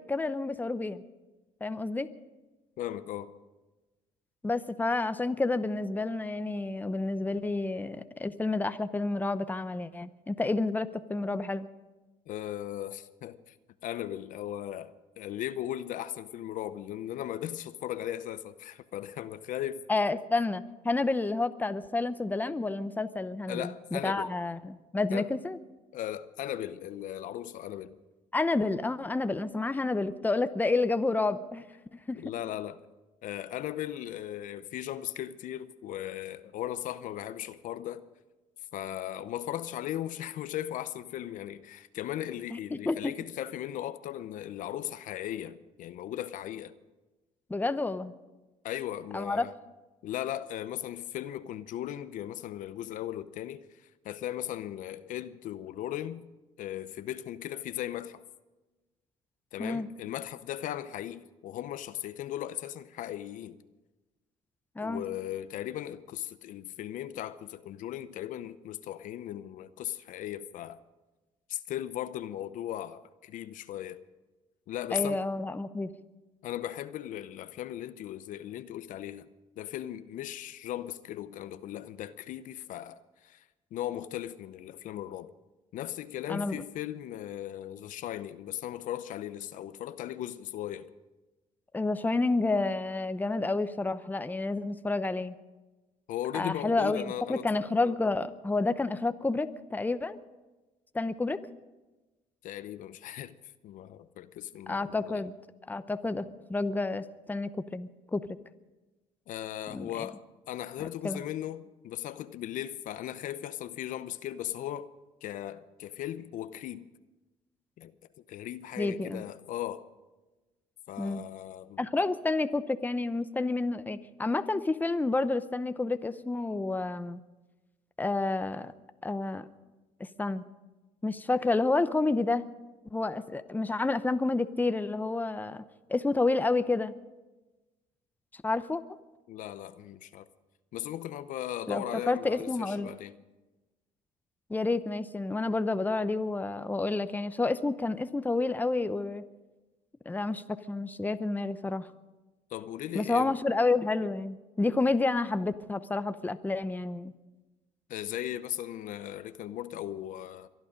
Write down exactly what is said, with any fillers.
الكاميرا اللي هم بيصوروا بيها، فاهم قصدي؟ فاهمك اه. بس فعشان كده بالنسبة لنا يعني وبالنسبة لي الفيلم ده أحلى فيلم رعب اتعمل. يعني أنت إيه بالنسبة لك طب فيلم رعب حلو؟ آه، انا بال هو ليه بقول ده احسن فيلم رعب؟ لان انا ما قدرتش اتفرج عليه اساسا فانا خايف. آه استنى، هانبل اللي هو بتاع ذا سايلنس اوف ذا لامب ولا المسلسل آه، هانبل لا بتاع انابل. آه ماد أنا... ميكلسون؟ آه، انابل العروسه انابل. انابل اه انابل انا سامعاها هانبل، كنت اقول لك ده ايه اللي جابه رعب. لا لا لا. آه، انابل آه، في جامب سكير كتير و- وانا صح ما بحبش الحوار ده، فما اتفرجتش عليه وش- وشايفه احسن فيلم يعني. كمان اللي اللي يخليك تخافي منه اكتر ان العروسه حقيقيه يعني موجوده في الحقيقه. بجد والله ايوه انا ما اعرفش. ما لا لا. آه، مثلا في فيلم كونجورينج مثلا الجزء الاول والثاني هتلاقي مثلا اد ولورين آه، في بيتهم كده في زي متحف. تمام، امم المتحف ده فعلا حقيقي وهم الشخصيتين دول اساسا حقيقيين. اه وتقريبا قصة الفيلمين بتاع ذا كونجورينج تقريبا مستوحين من قصة حقيقية، ف ستيل برضه الموضوع كريب شوية. لا بس ايوه انا اه لا مخيف. انا بحب ال- الافلام اللي انت اللي انت قلت عليها. ده فيلم مش جامب سكير والكلام ده كله، لا ده كريبي، فنوع مختلف من الافلام الرعب. نفس الكلام انا في ب... فيلم ذا شاينينج، بس انا ما اتفرجتش عليه لسه او اتفرجت عليه جزء صغير. ذا شايننج جامد قوي بصراحة، لا يعني لازم تتفرج عليه. هو اوريدي آه حلو موجود. قوي، مش انا فاكر انا كان اتف- اخراج، هو ده كان اخراج كوبريك تقريبا، ستانلي كوبريك. تقريبا مش عارف ما بركز في الموضوع ده. اعتقد اعتقد اخراج ستانلي كوبريك كوبريك آه هو انا حضرت جزء كده. منه بس انا كنت بالليل فانا خايف يحصل فيه جامب سكير، بس هو ك كفيلم هو كريب يعني، غريب حاجه كريبي اه. كده اه. ف مم. اخراج ستانلي كوبريك يعني مستني منه ايه. عامه في فيلم برضو لستانلي كوبريك اسمه آم، آه آه استنى، مش فاكره، اللي هو الكوميدي ده. هو اس- مش عامل افلام كوميدي كتير، اللي هو اسمه طويل قوي كده، مش عارفه. لا لا مش عارف، بس ممكن ابقى لو ادور عليه افتكرت اعمل عليه اسمه سيرش هقول. بعدين. يا ريت ماشي، وانا برضه بدور عليه و- واقول لك يعني، بس هو اسمه كان اسمه طويل قوي و... لا مش فاكره، مش جاي في دماغي صراحه. طب قولي لي بس هو مشهور إيه، قوي وحلو يعني، دي كوميديا انا حبيتها بصراحه في الافلام يعني. زي مثلا ريك اند مورتي او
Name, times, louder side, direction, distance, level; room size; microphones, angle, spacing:
voice 1, 0.1-1.0 1.6-2.1 4.4-11.7 19.9-25.6 28.3-31.6 32.1-32.2 42.5-43.1 47.5-48.1 49.1-49.5 59.6-59.9 64.8-65.0 74.9-75.9 86.3-86.6 91.7-95.3 96.3-100.2 100.9-101.4 104.7-105.3 105.7-108.2 109.7-109.9 111.0-111.2 118.8-119.2 121.0-121.2 121.8-127.2 128.0-128.7 129.0-129.5 130.0-130.4 131.0-132.5 132.9-135.6 135.9-136.9 138.4-138.8 141.7-142.9 144.5-149.2 150.1-151.9 152.9-157.1, left 3 dB, 10° left, 0.7 m, -29 dB
voice 2, 2.8-3.3 12.3-13.6 13.8-19.8 23.5-24.3 25.1-25.3 25.9-28.0 32.1-32.8 33.2-38.0 38.7-46.8 48.6-49.5 50.0-56.3 56.6-58.2 59.5-63.6 64.8-70.8 71.5-74.0 74.7-75.2 76.4-79.3 79.6-83.4 83.7-85.3 85.7-90.9 96.1-97.5 102.4-103.3 103.6-105.2 109.3-110.2 110.5-114.9 115.2-116.9 117.8-118.0 118.3-119.8 120.9-121.8 139.3-140.3 140.7-143.2 152.5-153.3 157.9-160.5, left 12 dB, 70° left, 0.7 m, -37 dB
23.0 x 11.5 x 5.2 m
cardioid pair, 90°, 14 cm